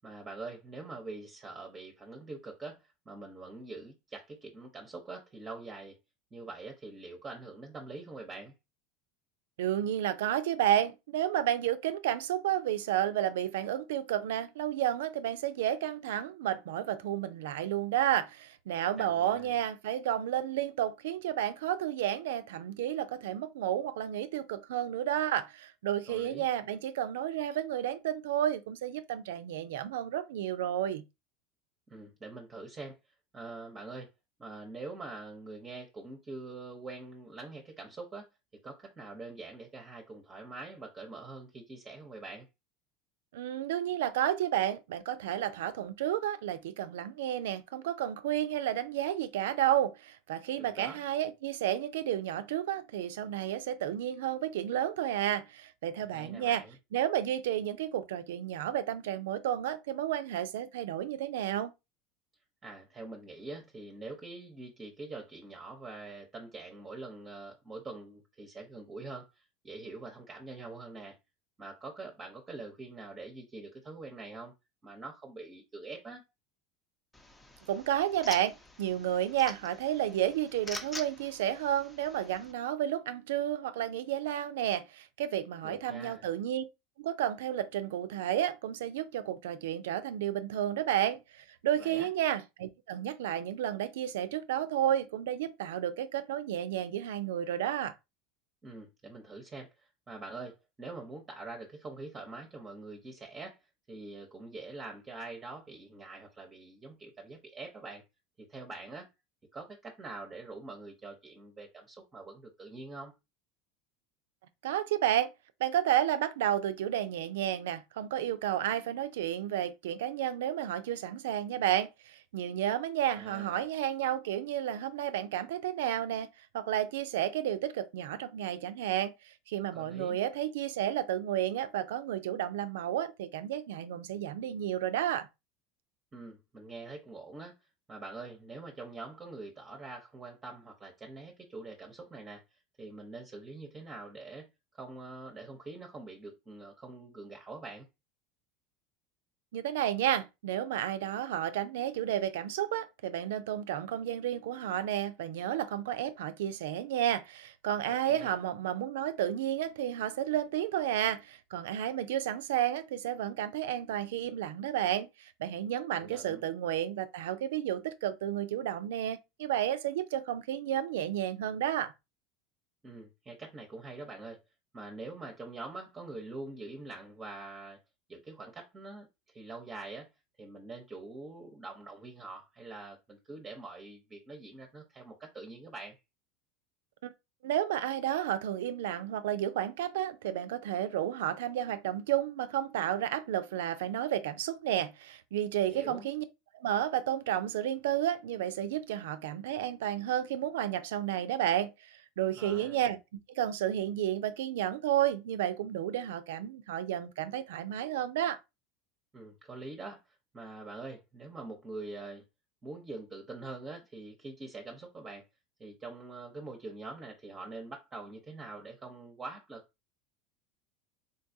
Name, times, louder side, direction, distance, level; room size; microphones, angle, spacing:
voice 1, 0.0-6.0 6.3-8.5 19.0-19.5 26.1-26.5 31.9-33.0 33.3-34.1 34.4-38.3 38.6-42.5 50.6-51.0 56.1-56.7 62.6-71.2 71.6-74.5 74.8-76.2 85.6-86.3 91.8-92.1 98.6-108.0 108.4-109.1 109.5-113.1 123.2-123.6 129.7-130.2 136.1-144.5 144.7-147.9 158.1-158.4 166.0-166.4 172.8-174.4 174.7-177.8 178.1-180.1 180.4-186.0 195.6-196.1 202.4-202.8 209.1-212.2 212.6-215.2 215.6-219.6, right 3 dB, 25° right, 0.7 m, -45 dB
voice 2, 9.6-31.0 43.3-56.6 56.9-61.7 77.7-86.7 87.0-97.9 114.6-115.3 115.6-126.3 126.5-135.3 149.5-171.9 187.0-187.1 187.4-196.2 196.5-203.0 203.3-208.4, right 11 dB, 85° right, 0.4 m, -31 dB
sound 1, 77.1-82.5, left 1 dB, 15° left, 0.6 m, -46 dB
3.8 x 2.3 x 2.6 m
supercardioid pair, 105°, 0 cm